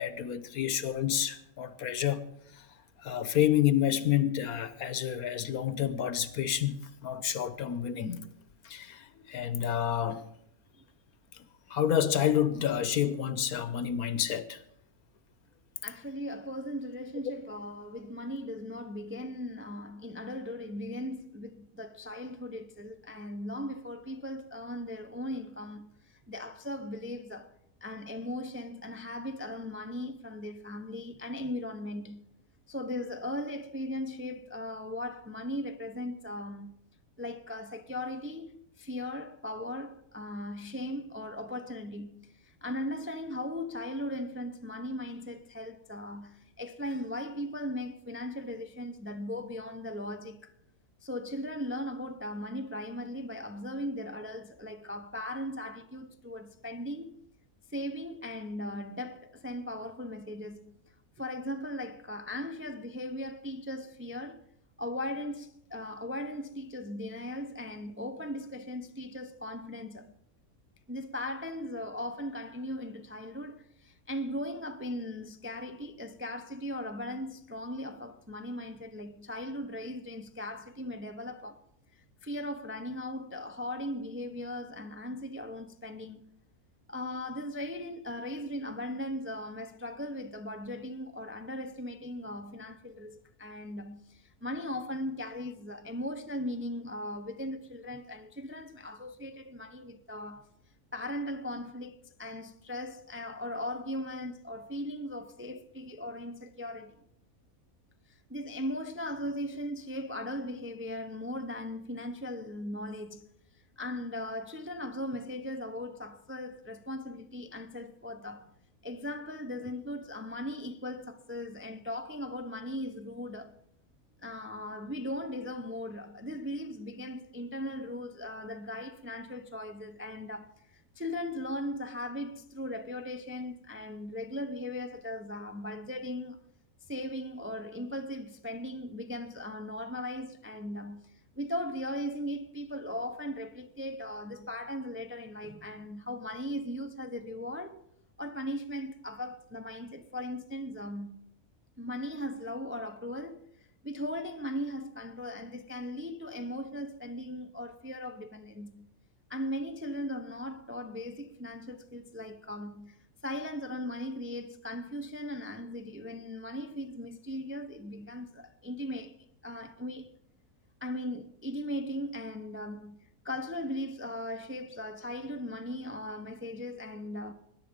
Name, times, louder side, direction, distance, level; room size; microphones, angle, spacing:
voice 1, 0.0-2.2 2.5-2.7 3.0-8.3 8.6-10.2 11.7-14.6, left 10 dB, 85° left, 1.4 m, -29 dB
voice 2, 15.8-32.2 32.7-36.8 37.2-50.5 51.0-57.2 57.7-60.7 61.2-64.4 64.8-70.1 70.9-81.6 81.9-86.2 86.9-100.5 100.9-107.0 108.1-113.3 113.8-118.5 118.8-123.5 124.2-136.4 136.9-147.8 148.2-151.2 151.8-153.4 153.8-158.9 159.3-169.2 169.4-170.1 170.8-177.3, left 1 dB, 20° right, 0.3 m, -38 dB
20.5 x 10.5 x 5.2 m
omnidirectional pair, 1.5 m